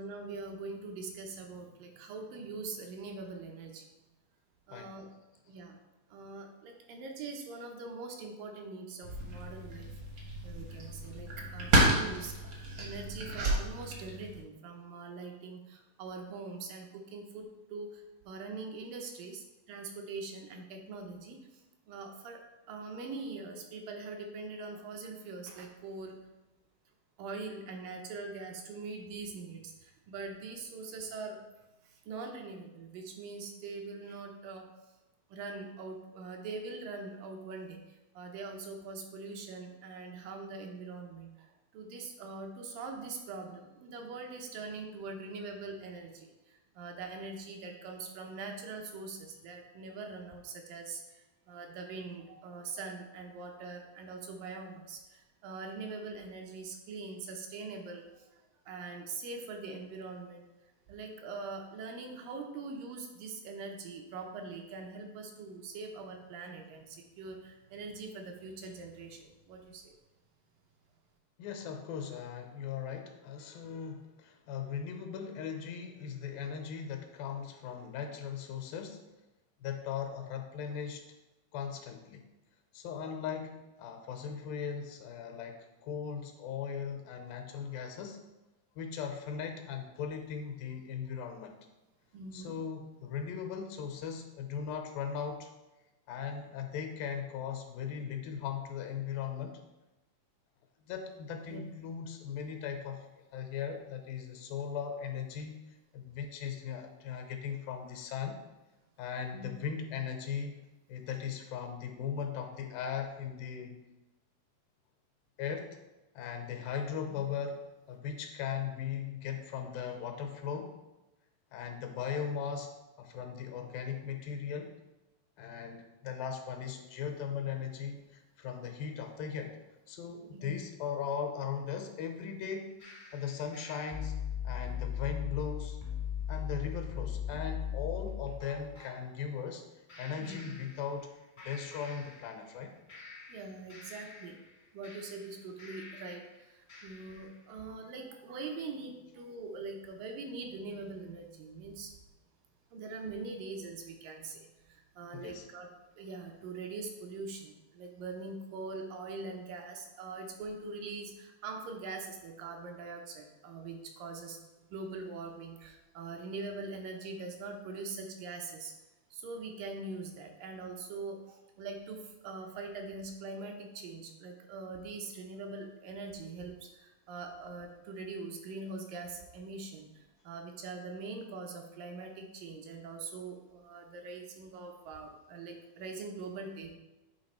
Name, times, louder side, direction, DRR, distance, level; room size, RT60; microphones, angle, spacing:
voice 1, 0.0-3.9 4.7-5.1 5.5-5.8 6.1-9.9 10.4-12.3 12.8-26.2 27.2-31.4 31.8-34.7 35.3-60.5 60.9-70.0 92.1-92.6 101.5-101.6 109.3-109.5 117.1-117.3 130.3-130.6 140.2-140.5 143.3-144.4 144.7-152.0 152.7-155.7 156.0-168.7 169.1-186.8, right 3 dB, 80° right, 3 dB, 2.3 m, -43 dB
sound 1, 9.0-14.4, right 1 dB, 60° right, 1.2 m, -31 dB
voice 2, 71.4-79.0 79.6-81.0 81.5-82.3 82.7-88.2 88.8-91.5 92.3-95.5 96.1-99.6 100.9-103.1 103.3-105.6 105.9-108.4 109.0-110.6 110.9-113.8 115.4-115.8 116.2-117.6 117.9-120.7 121.5-122.7 123.0-124.7 125.4-129.6 129.9-134.2 134.4-135.8 136.3-139.6 140.0-141.1 141.4-142.7 155.1-155.5, left 7 dB, 85° left, 5 dB, 2.4 m, -38 dB
sound 2, 132.8-138.9 139.9-141.1 141.4-142.6 142.9-146.3 146.7-147.3, left 8 dB, 55° left, 0.6 m, -40 dB
8.2 x 3.3 x 4.2 m, 1.0 s
omnidirectional pair, 4.1 m